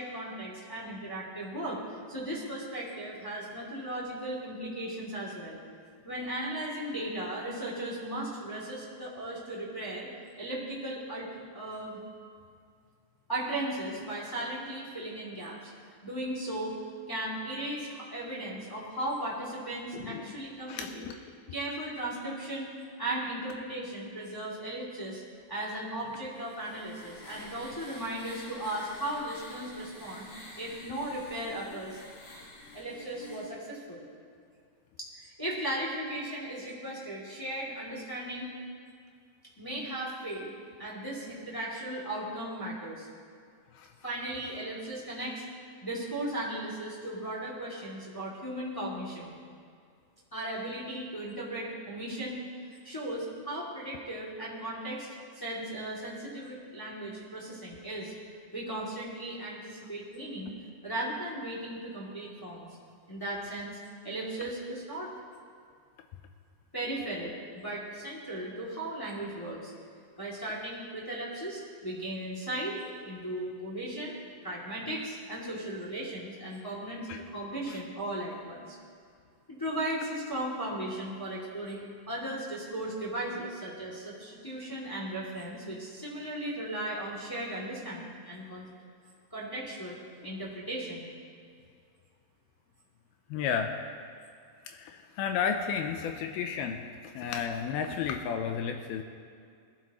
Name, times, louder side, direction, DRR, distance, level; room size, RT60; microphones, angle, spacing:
voice 1, 0.0-1.8 2.1-5.6 6.0-10.1 10.4-11.3 11.5-12.0 13.3-15.7 16.0-16.7 17.1-21.1 21.5-22.7 23.0-25.2 25.5-30.3 30.6-32.0 32.7-34.1 35.0-38.5 39.6-43.1 44.0-45.4 45.8-49.3 50.3-52.4 52.8-55.1 55.3-58.1 58.5-60.5 60.8-62.7 63.1-63.8 64.0-65.1 66.7-69.7 70.2-72.7 73.0-78.7 79.6-88.7 89.3-90.0 90.2-91.1, right 1 dB, 10° left, -5 dB, 1.4 m, -36 dB
voice 2, 19.9-20.3 20.7-21.1 43.7-43.9 77.1-77.2 77.7-77.8 93.3-93.7 94.7-96.9 97.2-99.0, left 7 dB, 90° left, 5 dB, 2.2 m, -32 dB
sound 1, 26.0-33.6, left 1 dB, 50° left, 4.9 m, -49 dB
21.0 x 14.5 x 3.1 m, 2.2 s
omnidirectional pair, 5.2 m